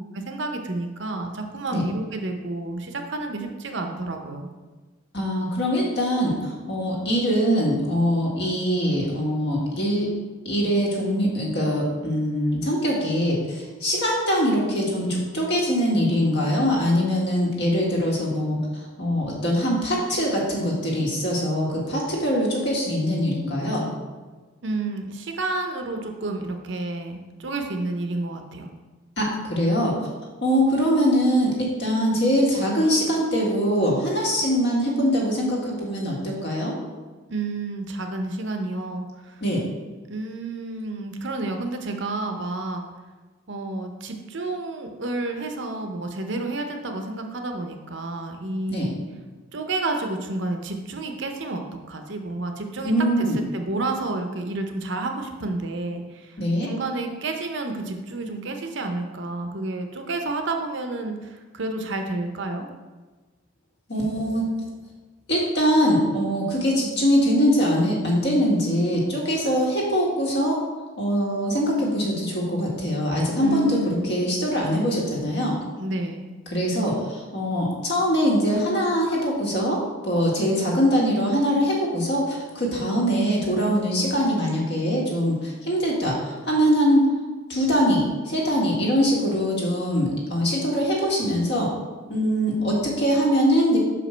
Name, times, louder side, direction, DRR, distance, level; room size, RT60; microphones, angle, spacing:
voice 1, 0.0-4.5 24.6-28.7 37.3-39.4 40.1-42.8 43.5-49.0 49.5-51.6 51.9-52.9 53.2-56.4 56.7-62.7 73.4-74.1 75.8-76.3, right 2 dB, 60° right, 4 dB, 0.7 m, -30 dB
voice 2, 5.1-10.1 10.4-24.0 29.2-29.9 30.4-36.7 39.4-39.6 48.7-48.9 52.8-53.4 56.4-56.7 63.9-64.4 65.3-70.6 71.0-75.5 76.5-79.8 80.0-87.0 87.5-91.7 92.1-93.8, equal, 55° left, -2 dB, 1.7 m, -23 dB
6.2 x 5.1 x 4.4 m, 1.3 s
head